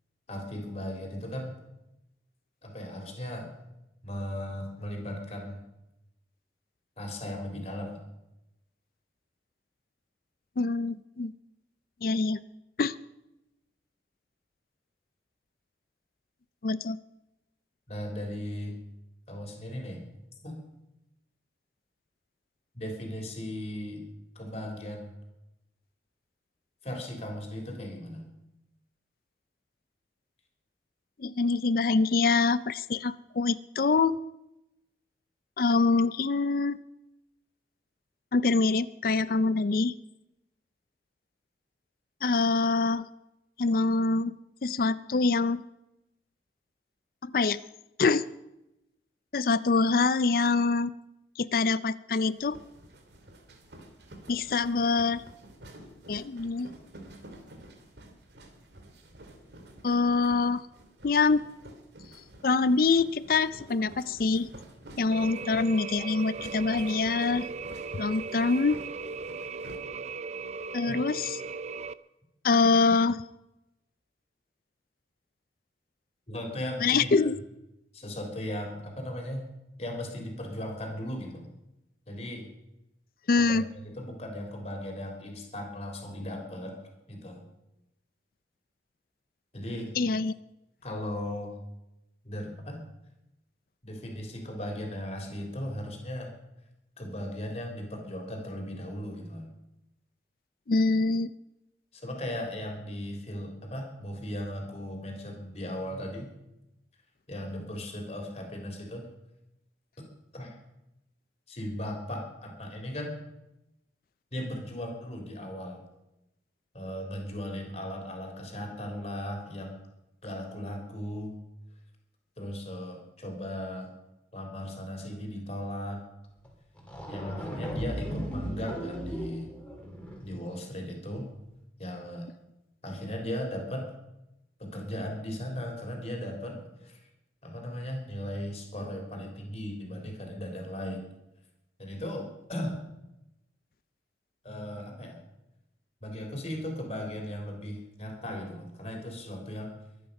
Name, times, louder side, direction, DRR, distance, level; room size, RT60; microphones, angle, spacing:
voice 1, 0.3-1.6 2.6-3.5 4.0-5.6 7.0-7.9 17.9-18.8 19.3-20.0 20.4-20.6 22.7-24.0 24.4-25.1 26.8-28.2 70.9-71.0 76.3-77.1 77.9-79.4 79.8-81.5 82.1-82.5 83.4-86.8 87.1-87.4 89.5-89.9 90.8-91.6 92.2-92.8 93.8-96.3 97.0-99.5 101.9-106.3 107.3-109.0 110.3-110.6 111.5-113.2 114.3-115.8 116.7-119.8 120.2-121.4 122.4-123.9 124.3-126.0 127.1-129.5 130.2-131.3 131.8-132.3 132.8-133.9 134.6-137.0 137.4-141.1 141.8-142.8 144.4-145.2 146.0-149.8, left 1 dB, 35° left, 2 dB, 3.4 m, -37 dB
voice 2, 10.6-11.3 12.0-12.4 12.8-13.0 16.6-17.0 31.2-34.2 35.6-36.8 38.3-39.9 42.2-43.1 43.6-44.4 44.6-45.6 47.2-47.6 48.0-48.2 49.3-50.9 51.4-52.6 54.3-55.2 56.1-56.7 59.8-60.6 61.0-61.4 62.4-64.5 65.0-67.5 67.9-68.8 70.7-71.4 72.4-73.2 76.8-77.4 83.3-83.7 90.0-90.3 100.7-101.3, left 4 dB, 55° left, 17 dB, 0.5 m, -25 dB
sound 1, 52.3-69.7, right 1 dB, 75° right, 2.4 m, -50 dB
sound 2, 65.1-71.9, right 4 dB, 40° right, 0.4 m, -38 dB
sound 3, 126.4-126.5 126.8-130.5, equal, 10° left, 3.5 m, -37 dB
23.0 x 9.4 x 5.4 m, 0.91 s
head